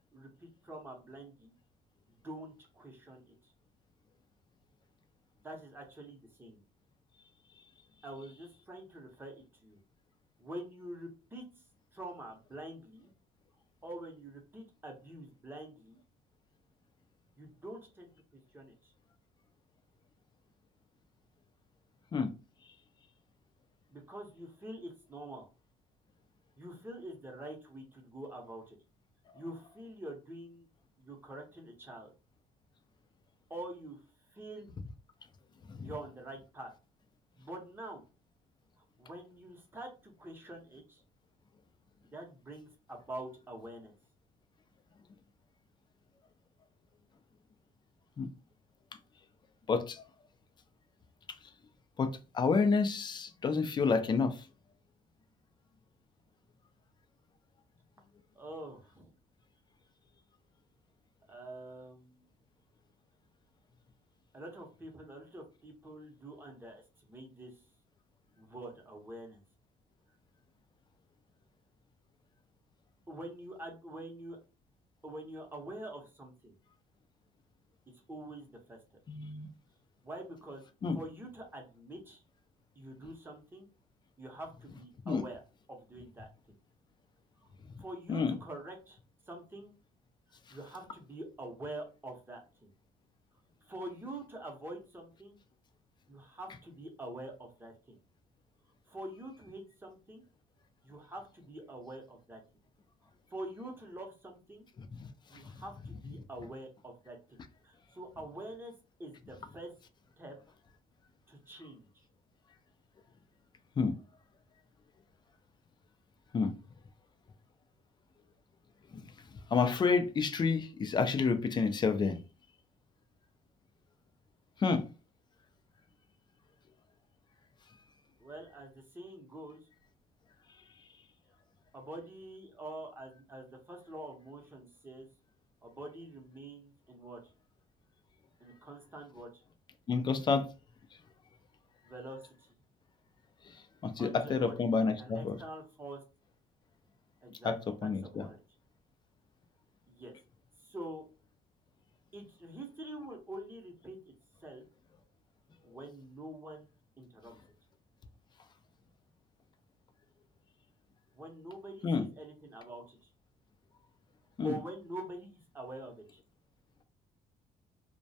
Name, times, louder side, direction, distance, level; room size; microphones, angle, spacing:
voice 1, 0.1-1.5 2.2-3.5 5.4-6.6 8.0-9.8 10.4-11.4 11.9-13.1 13.8-16.0 17.4-18.9 23.9-25.4 26.6-28.8 29.3-30.7 31.0-32.1 33.5-34.0 34.3-34.7 35.8-36.7 37.3-38.0 38.8-41.0 42.0-43.9 58.3-59.1 61.3-62.2 64.3-67.5 68.4-69.4 73.1-74.4 75.0-76.5 78.1-78.8 80.0-80.6 80.9-82.2 82.8-83.7 84.2-85.4 85.7-86.6 87.8-89.0 89.3-89.7 90.3-92.7 93.6-95.4 96.1-98.0 98.9-100.2 100.8-102.4 103.0-104.6 105.3-108.7 109.0-109.7 110.2-110.4 111.3-112.0 128.2-129.7 131.7-135.1 135.6-137.2 138.4-139.4 141.8-142.5 144.0-144.5 145.0-146.0 147.2-148.4 149.9-150.1 150.6-151.1 152.1-154.0 154.4-154.6 155.6-156.6 157.0-157.4 161.1-163.1 164.4-166.2, right 1 dB, 15° right, 0.7 m, -46 dB
voice 2, 49.7-50.0 52.0-54.5 79.1-79.5 80.8-81.0 85.1-85.2 88.1-88.4 104.8-105.6 113.8-113.9 116.3-116.5 118.9-119.0 119.3-122.2 124.6-124.8 139.9-140.5 143.4-145.4 147.4-147.6 147.8-148.3 161.8-162.1 164.4-164.6, left 4 dB, 25° left, 0.3 m, -30 dB
2.2 x 2.1 x 2.7 m
cardioid pair, 110°, 17 cm